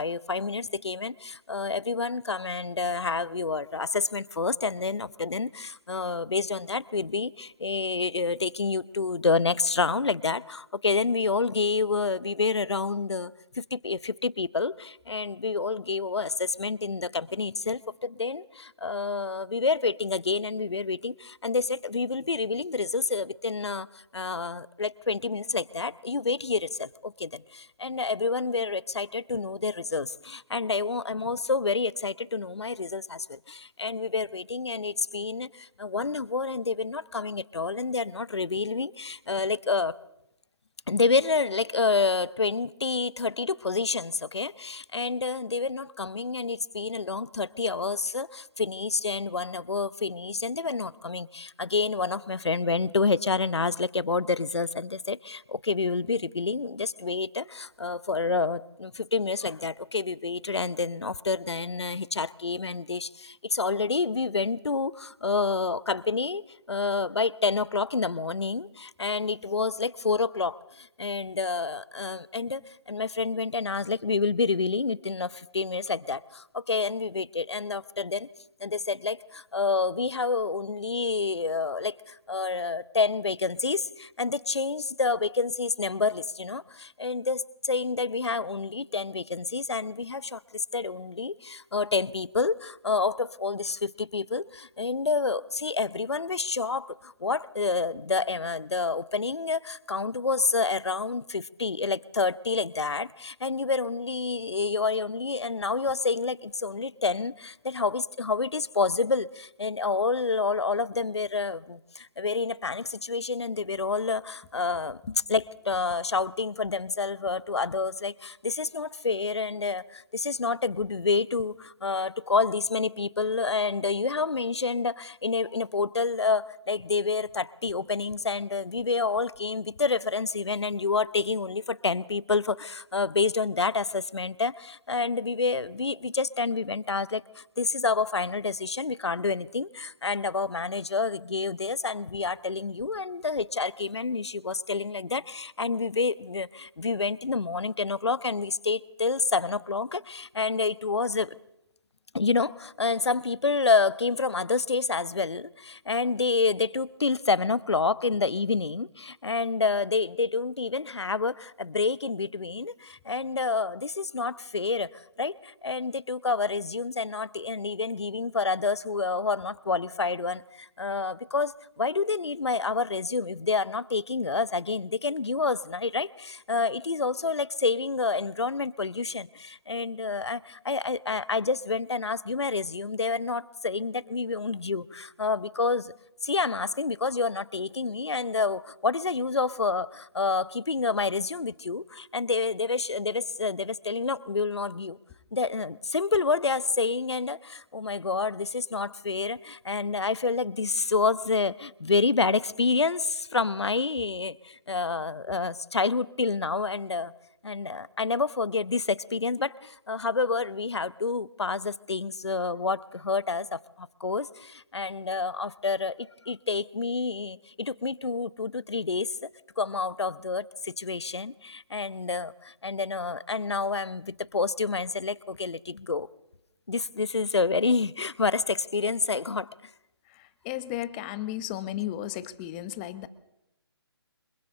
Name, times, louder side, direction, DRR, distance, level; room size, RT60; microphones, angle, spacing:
voice 1, 0.0-23.9 24.1-40.0 40.9-78.3 78.6-151.4 152.1-185.9 186.2-195.0 195.3-207.1 207.4-219.2 219.6-226.1 226.7-229.5, left 4 dB, 85° left, 19 dB, 0.8 m, -28 dB
voice 2, 230.1-233.1, left 13 dB, 20° left, 14 dB, 1.0 m, -34 dB
28.5 x 26.0 x 3.8 m, 0.86 s
figure-of-eight pair, 150°, 14 cm